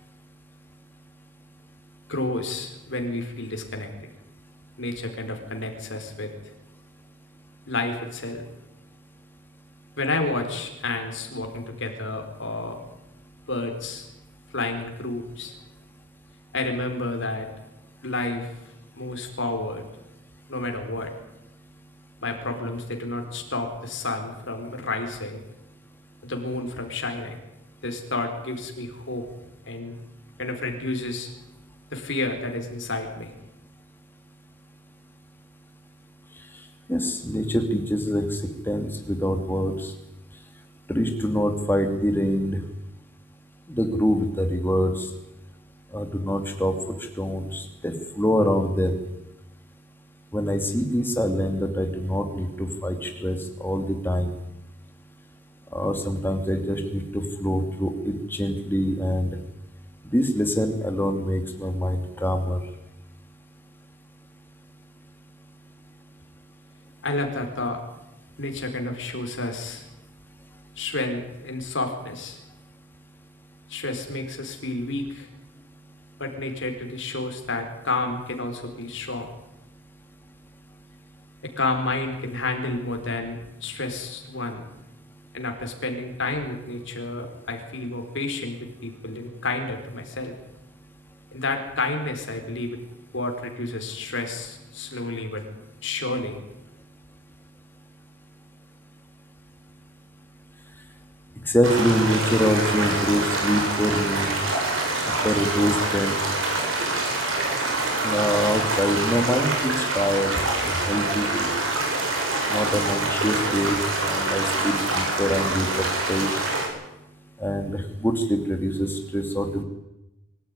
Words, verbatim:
grows when we feel disconnected. Nature kind of connects us with life itself. When I watch ants walking together or birds flying in groups, I remember that life moves forward no matter what. My problems, they do not stop the sun from rising, the moon from shining. This thought gives me hope and kind of reduces the fear that is inside me. Yes, nature teaches us acceptance without words. Trees do not fight the rain, they grow with the rivers, uh, do not stop for stones, they flow around them. When I see this, I learn that I do not need to fight stress all the time. Uh, sometimes I just need to flow through it gently, and this lesson alone makes my mind calmer. I love that thought. Nature kind of shows us strength in softness. Stress makes us feel weak, but nature really shows that calm can also be strong. A calm mind can handle more than stressed one. And after spending time with nature, I feel more patient with people and kinder to myself. And that kindness, I believe, is what reduces stress slowly but surely. Exactly, nature also improves sleep for me after a day spent uh, outside. My mind feels tired and healthy, not an anxious day, and I sleep deeper and wake up straight. And good sleep reduces stress automatically.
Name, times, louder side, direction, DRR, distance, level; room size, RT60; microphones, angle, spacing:
voice 1, 2.1-4.1 4.8-6.3 7.7-8.4 10.0-12.8 13.5-14.1 14.5-15.6 16.5-17.5 18.0-18.5 18.9-19.8 20.5-21.1 22.2-25.4 26.2-27.4 27.8-29.3 29.7-29.9 30.4-31.3 31.9-33.3 67.0-67.8 68.4-69.8 70.8-72.4 73.7-75.3 76.2-79.3 81.6-84.7 85.3-90.3 91.3-92.8 93.1-95.4 95.8-96.4, left 2 dB, 65° left, 4 dB, 4.6 m, -30 dB
voice 2, 36.9-38.4 38.7-39.9 40.9-42.6 43.7-45.1 45.9-49.0 50.3-54.3 55.7-59.4 60.1-62.6 101.5-104.3 105.2-106.2 108.0-110.3 110.6-111.5 112.5-116.4 117.4-119.6, equal, 10° left, 5 dB, 2.5 m, -25 dB
sound 1, 101.6-116.7, right 2 dB, 85° right, 7.2 m, -25 dB
24.5 x 14.0 x 9.9 m, 0.91 s
head